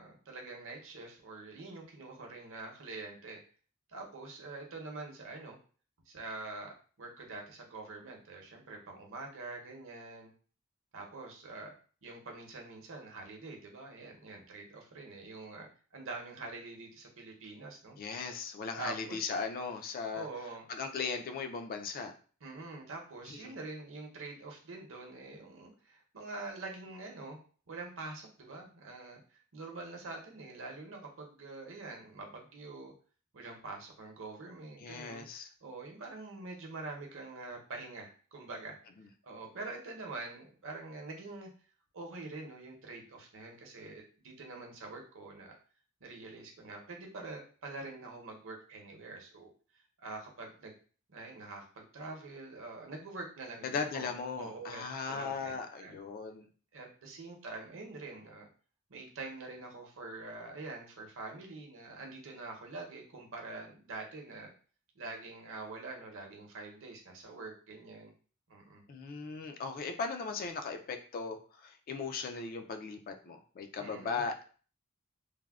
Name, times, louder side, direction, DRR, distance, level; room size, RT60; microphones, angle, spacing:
voice 1, 0.0-3.4 3.9-5.6 6.1-10.3 10.9-11.7 12.0-15.7 15.9-18.0 18.7-19.3 20.1-20.7 22.4-27.4 27.7-32.9 33.3-38.8 39.2-41.5 41.9-45.6 46.0-49.5 50.0-50.7 51.1-54.1 54.4-56.0 56.7-58.5 58.9-64.5 64.9-68.1 68.5-68.8 73.8-74.3, right 3 dB, 65° right, 1 dB, 0.7 m, -45 dB
voice 2, 18.0-20.3 20.7-22.1 23.3-23.5 34.8-35.5 53.6-56.5 68.9-74.4, left 5 dB, 45° left, 5 dB, 0.3 m, -38 dB
3.3 x 2.0 x 2.3 m, 0.41 s
head